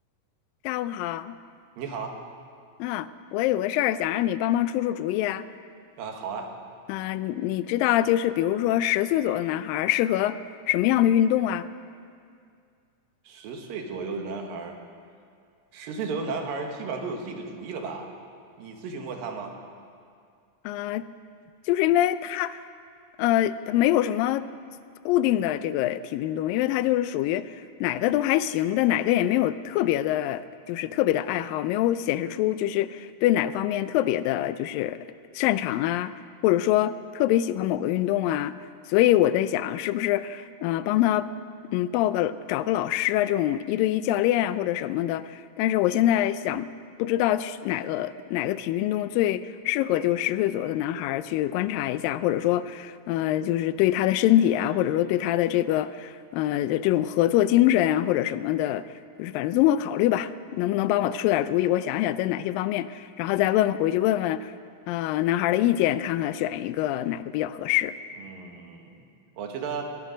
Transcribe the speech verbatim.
下午好。你好。嗯，我有个事儿想让你帮忙出出主意啊。啊，好啊。嗯、你你知道就是比如说十岁左右的男孩儿适合什么样的运动啊？十岁左右的男孩儿，十岁左右男孩儿基本上都有自己的主意了吧？你咨询过他吗？呃，就是因为他呃没有什么固定的这个体育运动，因为他就是属于哪个都还行的，哪个也没有特别的，就是特别的爱好，没有显示出就是对哪个方面特别的，就是擅长啊，或者说特别喜欢某个运动啊，所以我在想是不是呃帮他嗯报个找个老师啊，这种一对一教练啊或者什么的。但是我现在想不知道去哪个哪个体育运动最适合就十岁左右的男孩去观察一下，或者说，呃，就是对他的身体啊，或者说对他的这个，呃，这种合作精神啊，或者什么的，就是反正综合考虑吧，能不能帮我出点主意？我想想在哪些方面，然后再问问回去问问，呃，男孩的意见，看看选一个哪个比较合适。嗯，我觉得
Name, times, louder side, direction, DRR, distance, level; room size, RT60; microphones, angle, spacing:
voice 1, 0.6-1.4 2.8-5.4 6.9-10.4 10.7-11.7 20.7-21.0 21.7-22.6 23.2-24.4 25.1-35.0 35.4-36.1 36.4-38.5 38.9-41.3 41.7-46.7 47.0-58.8 59.2-64.5 64.9-67.9, left 13 dB, 85° left, 14 dB, 2.3 m, -24 dB
voice 2, 1.8-2.1 6.0-6.5 13.2-14.8 15.7-18.1 18.6-19.6 68.2-69.1 69.3-69.8, right 4 dB, 80° right, 3 dB, 3.1 m, -34 dB
22.5 x 11.5 x 5.1 m, 2.3 s
omnidirectional pair, 4.0 m